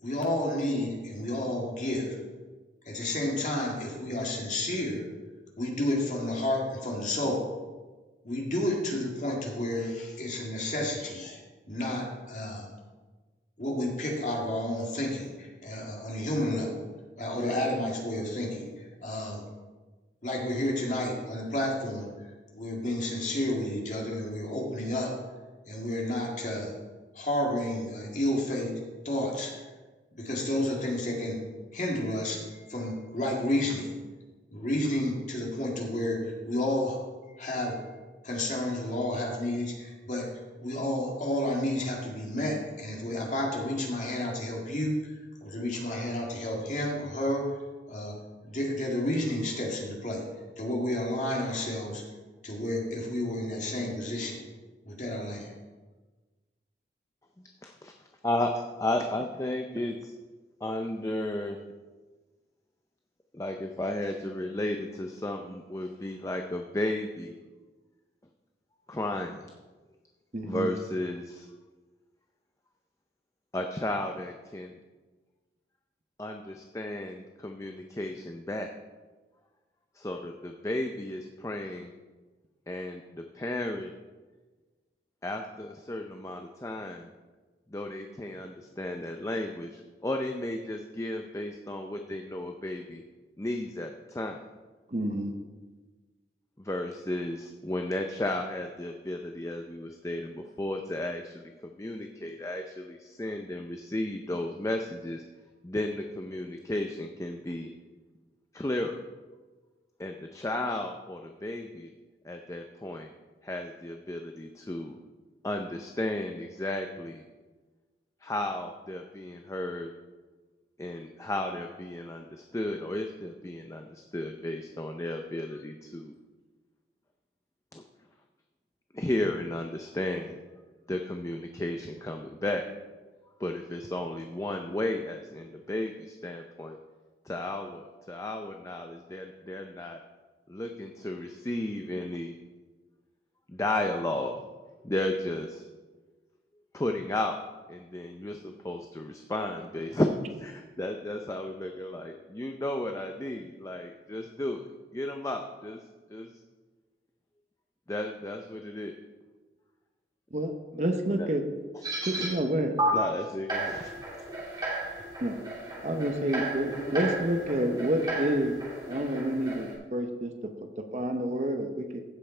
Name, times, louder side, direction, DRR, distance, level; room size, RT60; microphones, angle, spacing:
voice 1, 0.0-2.2 2.9-5.0 5.6-7.4 8.2-11.4 11.7-12.7 13.6-16.8 17.2-19.4 20.2-22.1 22.5-25.1 25.7-26.7 27.1-28.7 29.0-29.5 30.2-31.4 31.7-33.9 34.5-37.0 37.4-37.8 38.2-40.3 40.6-45.1 45.4-47.5 47.9-48.1 48.4-50.3 50.6-52.0 52.4-54.4 54.9-55.5 166.9-167.0, left 1 dB, 45° left, -1 dB, 2.0 m, -31 dB
voice 2, 57.4-57.9 58.2-58.5 58.8-60.1 60.6-61.6 63.3-67.4 68.9-69.5 70.4-71.5 73.5-74.8 76.2-78.7 79.9-81.9 82.7-83.9 85.2-87.1 87.7-93.0 93.4-94.4 96.6-105.2 105.6-107.7 108.5-109.0 110.0-111.9 112.2-113.1 113.4-115.0 115.4-117.2 118.2-119.9 120.8-126.2 127.7-127.8 128.9-130.4 130.9-132.7 133.4-136.8 137.2-140.0 140.5-142.4 143.5-144.4 144.8-145.6 146.7-147.4 147.7-150.1 150.4-154.6 154.9-155.8 156.1-156.3 157.9-158.9 161.1-161.3 162.1-162.4 162.9-163.9, left 1 dB, 15° left, 4 dB, 0.5 m, -34 dB
voice 3, 70.3-70.7 94.9-95.3 160.3-160.5 160.8-161.4 162.1-162.8 165.2-165.4 165.8-168.6 168.9-170.5 170.9-172.0, right 1 dB, 40° right, 6 dB, 0.8 m, -29 dB
sound 1, 161.8-162.3 162.8-162.9 163.5-169.7, right 2 dB, 25° right, 2.6 m, -34 dB
15.0 x 5.6 x 4.4 m, 1.3 s
head